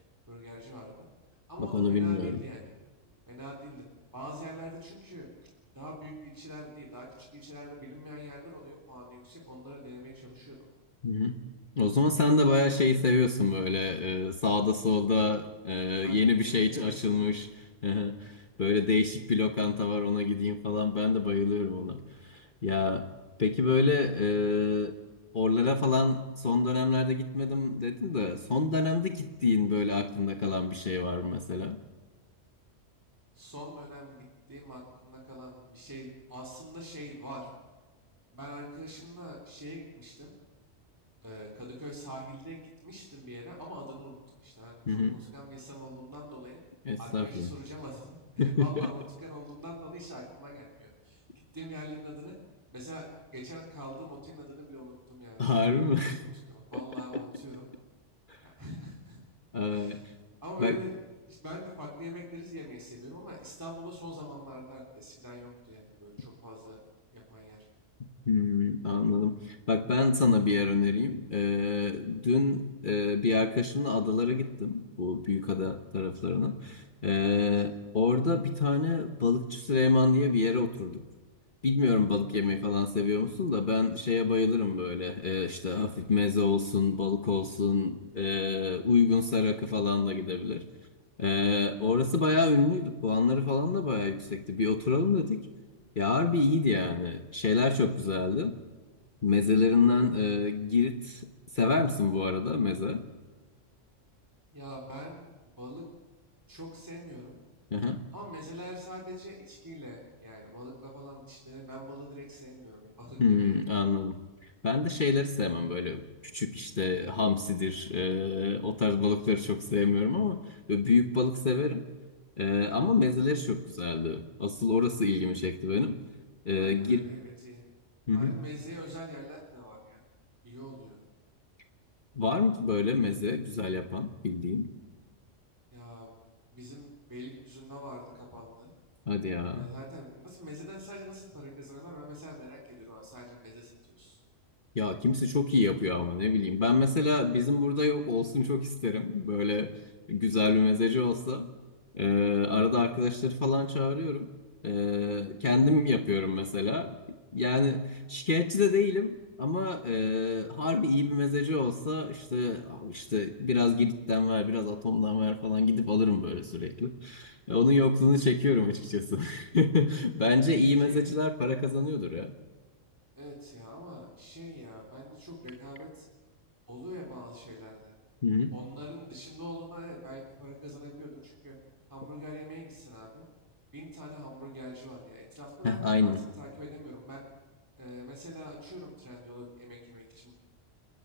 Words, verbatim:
Burgerci vardı. Ama Bak o onu da fena değildi bilmiyorum. yani. Fena değildi. Bazı yerlerde çünkü daha büyük ilçeler değil, daha küçük ilçelerde bilinmeyen yerler oluyor. Puanı yüksek. Onları denemeye çalışıyordum. Hı hı. O zaman sen de bayağı şeyi seviyorsun böyle e, sağda solda e, yeni bir Aynen şey gezinmeyi seviyorum. açılmış. Hı hı. Böyle değişik bir lokanta var ona gideyim falan ben de bayılıyorum ona. Ya peki böyle e, oralara falan son dönemlerde gitmedim dedin de son dönemde gittiğin böyle aklında kalan bir şey var mı mesela? Son dönem gittiğim aklımda kalan bir şey aslında şey var. Ben arkadaşımla şeye gitmiştim. Ee, Kadıköy sahilde gitmiştim bir yere ama adını unuttum işte. Ben Hı hı. çok unutkan bir insan olduğumdan dolayı arkadaşa Estağfurullah. soracağım adını. Vallahi unutkan olduğumdan dolayı hiç aklıma gelmiyor. Gittiğim yerlerin adını mesela geçen kaldığım otelin adını bile unuttum yani. Harbi mi? Çok üzülmüştüm. Vallahi unutuyorum. Ee, Ama bak böyle işte ben de farklı yemekleri yemeyi seviyorum ama İstanbul'da son zamanlarda arttı. Eskiden yoktu yani böyle çok fazla yapan yer. Hmm, anladım. Bak ben sana bir yer önereyim. Ee, dün e, bir arkadaşımla adalara gittim. Bu Büyükada taraflarına. Evet. Ee, orada bir tane balıkçı Süleyman diye bir yere oturduk. Bilmiyorum balık yemeyi falan seviyor musun da ben şeye bayılırım böyle. Ee, işte hafif meze olsun, balık olsun, e, uygunsa rakı falan da gidebilir. Ee, orası bayağı ünlüydü. Puanları falan da bayağı yüksekti. Bir oturalım dedik. Ya harbi iyiydi yani. Şeyler çok güzeldi. Mezelerinden e, Girit sever misin bu arada meze? Ya ben balık çok sevmiyorum. Hı hı. Ama mezeler sadece içkiyle yani balıkla falan işte ben balığı direkt sevmiyorum. Balık yemeği. Hmm, anladım. Ben de şeyleri sevmem böyle küçük işte hamsidir e, o tarz balıkları çok sevmiyorum ama böyle büyük balık severim. E, ama mezeleri çok güzeldi. Asıl orası ilgimi çekti benim. E, Aynen öyle gir... evet iyi. Hı hı. Aynen mezeye özel yerler de var yani. İyi oluyor. Var mı ki böyle meze güzel yapan bildiğin? Ya bizim Beylikdüzü'nde vardı kapandı. Hadi Ya ya. zaten nasıl mezeden sadece nasıl para kazanıyorlar ben mesela merak ediyorum. Ha, sadece meze satıyorsun. Ya kimse çok iyi yapıyor ama ne bileyim. Ben mesela bizim burada yok olsun çok isterim. Böyle güzel bir mezeci olsa. Ee, arada arkadaşları falan çağırıyorum. Ee, kendim yapıyorum mesela. Yani şikayetçi de değilim ama e, harbi iyi bir mezeci olsa işte işte biraz Girit'ten ver, biraz Atom'dan ver falan gidip alırım böyle sürekli. E, Onun yokluğunu çekiyorum açıkçası. Bence iyi Peki mezeciler para kazanıyordur ya. evet ya ama şey ya bence çok rekabet oluyor ya bazı şeylerde. Hı hı. Onların dışında olduğunda evet, belki para kazanabiliyordur. Çünkü hamburger yemeye gitsin abi. Bin tane hamburgerci var ya. Etrafta Heh, ben çok fazla aynen. takip edemiyorum. Ben e, mesela açıyorum Trendyol'u yemek yemek için.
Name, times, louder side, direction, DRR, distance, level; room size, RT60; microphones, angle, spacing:
voice 1, 0.3-0.9 1.5-2.6 3.3-3.8 4.1-5.3 5.7-10.6 16.0-17.3 33.3-37.5 38.3-40.3 41.2-46.6 47.0-51.2 51.5-52.3 52.7-57.7 58.4-59.2 59.7-60.1 60.4-60.9 61.3-66.8 67.1-67.6 77.3-77.5 86.0-86.1 104.5-105.3 105.6-105.8 106.5-107.4 108.1-113.5 126.6-127.6 128.1-130.0 130.4-131.0 135.7-136.1 136.5-138.7 139.5-144.2 170.7-171.1 173.1-176.1 176.7-177.9 178.5-181.6 181.9-183.2 183.7-187.2 187.8-190.3, equal, 15° right, -2 dB, 3.6 m, -44 dB
voice 2, 1.6-2.4 11.0-11.4 11.8-23.1 23.4-24.9 25.3-31.8 44.9-45.1 46.8-47.5 48.4-48.9 55.4-56.2 56.7-56.8 59.5-60.0 60.6-60.8 68.0-81.1 81.6-90.6 91.2-95.5 96.0-98.6 99.2-101.3 101.5-103.0 107.7-108.0 113.2-121.8 122.4-125.9 126.4-127.0 128.1-128.4 132.2-134.7 139.1-139.7 144.7-149.7 150.1-151.5 151.9-154.3 154.6-156.9 157.3-172.3 178.2-178.5 185.6-186.2, left 4 dB, 40° left, 6 dB, 1.4 m, -27 dB
29.5 x 16.0 x 9.1 m, 1.3 s
omnidirectional pair, 1.3 m